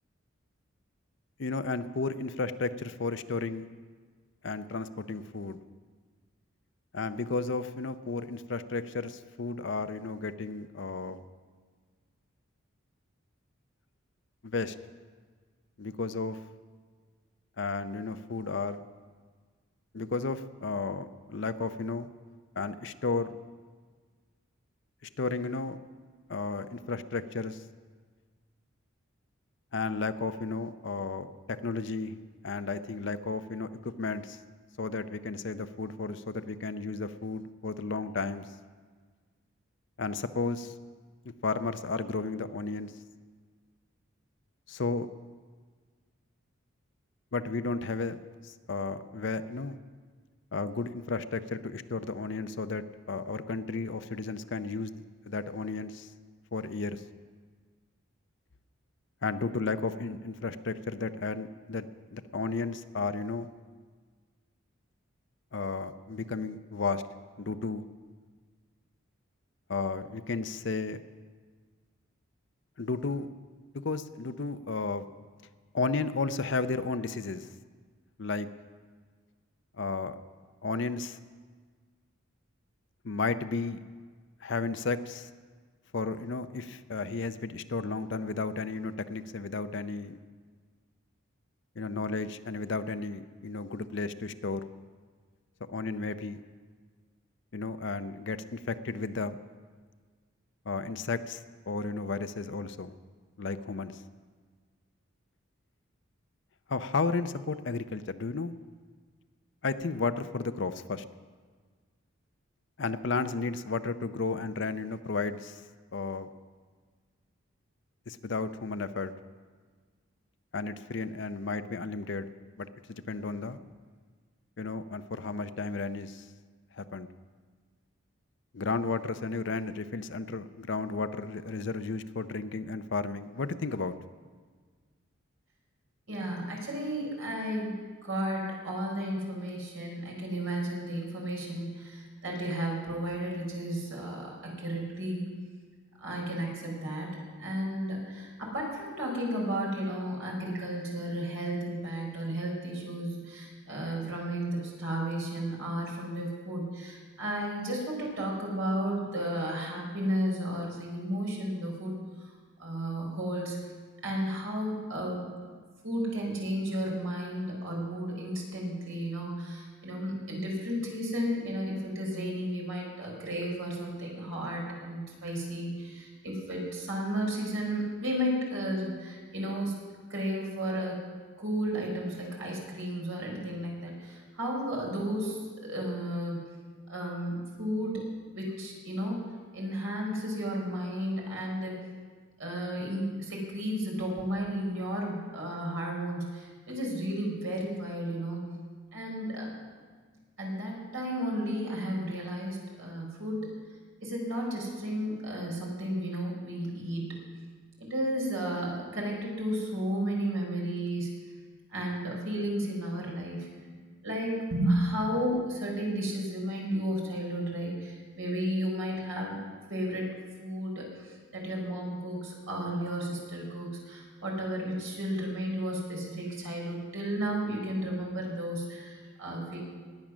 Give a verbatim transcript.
you know, and poor infrastructure for storing and transporting food. And because of you know poor infrastructures, food are you know getting uh, waste because of and you know food are because of uh, lack of you know and store storing you know uh, infrastructures and lack of you know uh, technology, and I think lack of you know equipments, so that we can save the food for so that we can use the food for the long times. And suppose farmers are growing the onions, so but we don't have a uh, where you know a good infrastructure to store the onions, so that uh, our country of citizens can use that onions for years. And due to lack of in- infrastructure, that and that that onions are you know uh, becoming vast due to uh, you can say due to because due to uh, onion also have their own diseases, like uh, onions might be have insects for you know if uh, he has been stored long time without any you know techniques and without any you know knowledge and without any you know good place to store. So onion may be you know and gets infected with the uh, insects or you know viruses also, like humans. How, how rain support agriculture, do you know? I think water for the crops first, and plants needs water to grow, and rain you know provides uh, this without human effort, and it's free and, and might be unlimited, but it's depend on the you know and for how much time rain is happened. Groundwater, and rain refills underground water reserves used for drinking and farming. What do you think about? Yeah, actually, I got all the information. I can imagine the information that you have provided, which is uh, accurately. I can accept that. And apart from talking about, you know, agriculture, health impact, or health issues uh, from the starvation or from the food, I just want to talk about the happiness or the emotion the food uh, holds, and how uh, food can change your mind or mood instantly. You know, you know, in different season, you know, if it is raining, we might uh, crave for something hot and spicy. If it's summer season, we might uh, you know s- crave for uh, cool items like ice creams or anything like that. How uh, those uh, um, food which you know enhances your mind and uh, in, secretes the dopamine in your uh, hormones, which is really very wild, you know. And uh, at that time only I have realized uh, food is it not just thing, uh, something we know we eat. It is uh, connected to so many memories and uh, feelings in our life, like how certain dishes remind you of childhood, right? Maybe you might have favorite food that your mom cooks or your sister cooks, whatever, which will remind you of specific childhood. Till now you can remember those uh,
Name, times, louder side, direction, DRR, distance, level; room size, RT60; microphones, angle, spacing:
voice 1, 1.4-3.7 4.4-5.6 6.9-11.2 14.4-14.7 15.8-16.4 17.6-18.8 19.9-22.1 22.6-23.4 25.2-25.8 26.3-27.6 29.7-32.2 32.4-34.4 34.8-38.5 40.0-40.7 41.4-42.9 44.7-45.1 47.3-49.8 50.5-54.9 55.3-56.1 56.5-57.0 59.2-63.5 65.5-67.0 67.4-67.8 69.7-71.0 72.8-73.3 73.8-75.1 75.7-77.5 78.2-78.5 79.8-80.2 80.6-81.2 83.0-83.8 84.4-85.3 85.9-90.2 91.8-94.6 95.7-96.4 97.5-99.4 100.7-102.9 103.4-104.0 106.7-108.5 109.6-111.0 112.8-115.6 115.9-116.3 118.1-119.1 120.5-122.3 122.6-123.6 124.6-126.3 126.7-127.1 128.5-133.9, left 4 dB, 60° left, 12 dB, 0.5 m, -33 dB
voice 2, 136.1-137.8 138.0-145.3 146.0-147.1 147.4-162.0 162.6-163.6 164.0-165.2 165.8-179.7 180.1-181.0 181.4-186.5 186.9-188.0 188.3-189.2 189.5-191.8 192.4-198.6 198.9-199.5 200.4-203.4 204.0-207.2 207.8-211.2 211.7-213.6 214.0-219.3 219.7-220.1 220.4-229.6, equal, 75° right, -2 dB, 4.5 m, -33 dB
19.5 x 8.7 x 6.2 m, 1.5 s
head